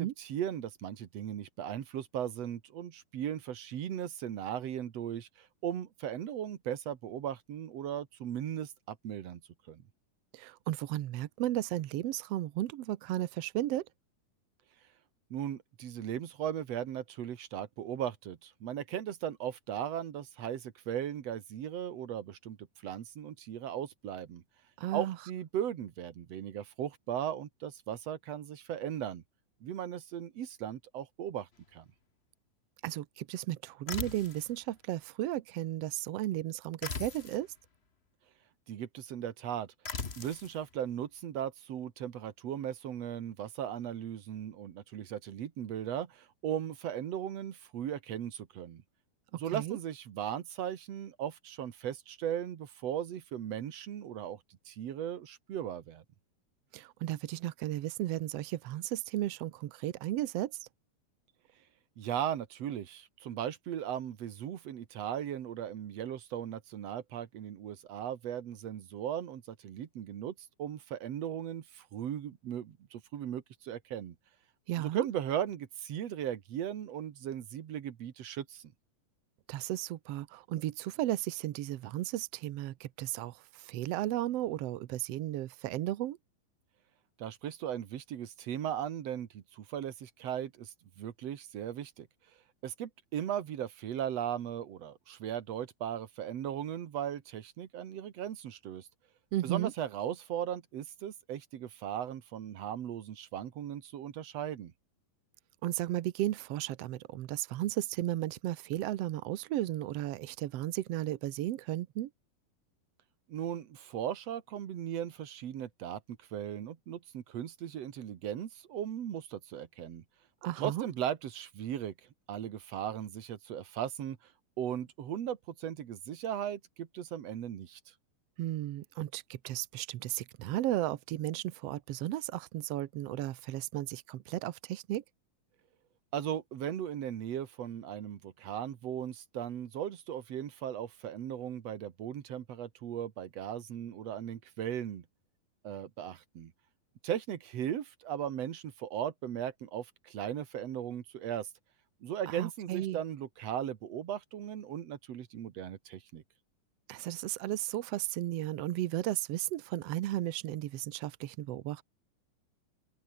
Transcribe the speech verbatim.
Mhm. Akzeptieren, dass manche Dinge nicht beeinflussbar sind und spielen verschiedene Szenarien durch, um Veränderungen besser beobachten oder zumindest abmildern zu können. Und woran merkt man, dass ein Lebensraum rund um Vulkane verschwindet? Nun, diese Lebensräume werden natürlich stark beobachtet. Man erkennt es dann oft daran, dass heiße Quellen, Geysire oder bestimmte Pflanzen und Tiere ausbleiben. Auch Ach, die Böden werden weniger fruchtbar und das Wasser kann sich verändern, wie man es in Island auch beobachten kann. also gibt es Methoden, mit denen Wissenschaftler früh erkennen, dass so ein Lebensraum gefährdet ist? Die gibt es in der Tat. Wissenschaftler nutzen dazu Temperaturmessungen, Wasseranalysen und natürlich Satellitenbilder, um Veränderungen früh erkennen zu können. So lassen Okay. sich Warnzeichen oft schon feststellen, bevor sie für Menschen oder auch die Tiere spürbar werden. Und da würde ich noch gerne wissen, werden solche Warnsysteme schon konkret eingesetzt? Ja, natürlich. Zum Beispiel am Vesuv in Italien oder im Yellowstone Nationalpark in den U S A werden Sensoren und Satelliten genutzt, um Veränderungen früh, mö- so früh wie möglich zu erkennen. So Ja, können Behörden gezielt reagieren und sensible Gebiete schützen. das ist super. Und wie zuverlässig sind diese Warnsysteme? Gibt es auch Fehlalarme oder übersehene Veränderungen? Da sprichst du ein wichtiges Thema an, denn die Zuverlässigkeit ist wirklich sehr wichtig. Es gibt immer wieder Fehlalarme oder schwer deutbare Veränderungen, weil Technik an ihre Grenzen stößt. Mhm. Besonders herausfordernd ist es, echte Gefahren von harmlosen Schwankungen zu unterscheiden. Und sag mal, wie gehen Forscher damit um, dass Warnsysteme manchmal Fehlalarme auslösen oder echte Warnsignale übersehen könnten? Nun, Forscher kombinieren verschiedene Datenquellen und nutzen künstliche Intelligenz, um Muster zu erkennen. Aha. Trotzdem bleibt es schwierig, alle Gefahren sicher zu erfassen und hundertprozentige Sicherheit gibt es am Ende nicht. Hm. Und gibt es bestimmte Signale, auf die Menschen vor Ort besonders achten sollten oder verlässt man sich komplett auf Technik? Also, wenn du in der Nähe von einem Vulkan wohnst, dann solltest du auf jeden Fall auf Veränderungen bei der Bodentemperatur, bei Gasen oder an den Quellen äh, beachten. Technik hilft, aber Menschen vor Ort bemerken oft kleine Veränderungen zuerst. So Ah, ergänzen sich okay. dann lokale Beobachtungen und natürlich die moderne Technik. Also das ist alles so faszinierend. Und wie wird das Wissen von Einheimischen in die wissenschaftlichen Beobachtungen?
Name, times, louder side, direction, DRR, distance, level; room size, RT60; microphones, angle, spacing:
voice 1, 0.0-9.4 9.7-9.8 15.3-22.6 22.8-24.4 24.9-29.2 29.6-31.9 38.7-39.7 40.2-48.8 49.3-54.4 54.7-56.0 62.0-74.2 74.8-78.7 87.2-92.1 92.6-98.9 99.4-104.7 113.3-120.0 120.6-121.9 122.3-124.2 124.6-127.8 136.1-145.0 145.6-146.5 147.0-151.5 152.0-156.2, right 10 dB, 55° right, 2.4 m, -37 dB
voice 2, 10.3-13.9 24.8-25.2 32.8-37.5 49.5-49.8 56.7-60.7 74.7-75.1 79.5-86.2 99.3-99.7 105.6-112.1 120.4-120.8 128.4-135.0 152.3-153.0 156.9-161.8, right 14 dB, 75° right, 1.5 m, -34 dB
sound 1, 33.9-34.5 36.8-37.4 39.8-40.5, left 4 dB, 35° left, 0.9 m, -39 dB
open air
omnidirectional pair, 3.9 m